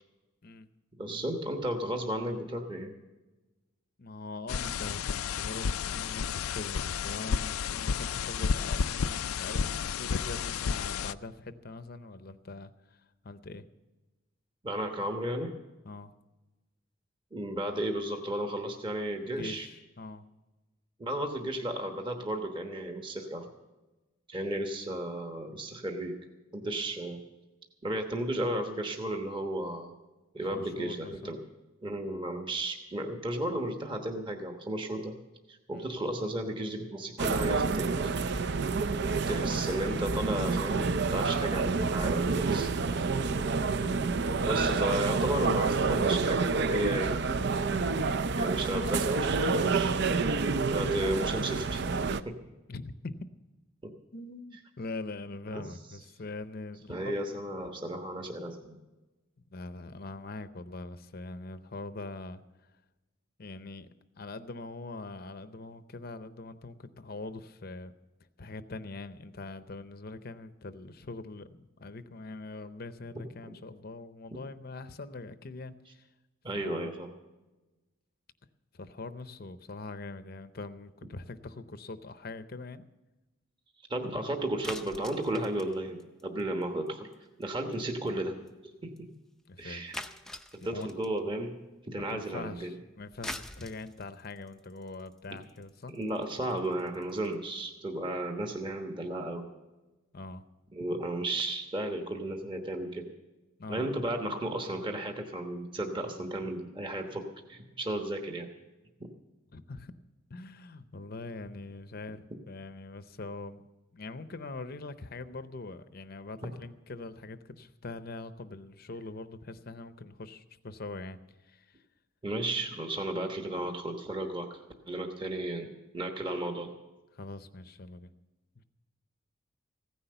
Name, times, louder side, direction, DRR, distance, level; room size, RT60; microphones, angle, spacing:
voice 1, 1.0-3.0 14.6-15.5 17.3-19.7 21.0-23.4 24.3-26.2 26.5-27.2 27.8-29.9 30.3-31.4 31.8-35.1 35.5-38.1 39.3-42.7 44.4-47.2 48.4-49.9 50.7-51.8 52.2-52.3 55.5-55.6 56.9-58.8 73.1-73.2 76.4-77.1 83.9-87.1 87.4-88.3 88.8-88.9 89.6-90.0 90.6-91.6 91.9-92.8 95.9-99.5 100.7-103.1 103.7-107.2 107.5-108.5 122.2-124.6 124.9-126.7, right 1 dB, 20° right, 3 dB, 1.1 m, -34 dB
voice 2, 4.0-13.7 15.9-16.1 19.2-20.3 30.5-31.4 35.7-35.9 43.2-43.4 47.9-48.1 52.7-53.1 54.1-57.2 59.5-62.4 63.4-63.9 64.2-67.9 68.4-76.1 76.6-77.0 78.7-82.8 89.5-90.0 90.7-91.1 92.0-95.9 100.1-100.4 103.6-103.9 109.5-109.9 110.3-113.7 113.9-121.8 127.1-128.1 128.6-128.7, left 3 dB, 45° left, 12 dB, 0.6 m, -43 dB
sound 1, 4.5-11.1, left 6 dB, 80° left, 0.4 m, -32 dB
sound 2, 37.2-52.2, right 4 dB, 50° right, 0.5 m, -28 dB
sound 3, 84.6-86.9 87.1-87.4 87.7-87.8 88.1-88.2 88.5-88.6 89.0-89.1 89.9-91.2 93.0-97.3, left 1 dB, ahead, 0.5 m, -43 dB
15.5 x 10.0 x 6.7 m, 1.1 s
head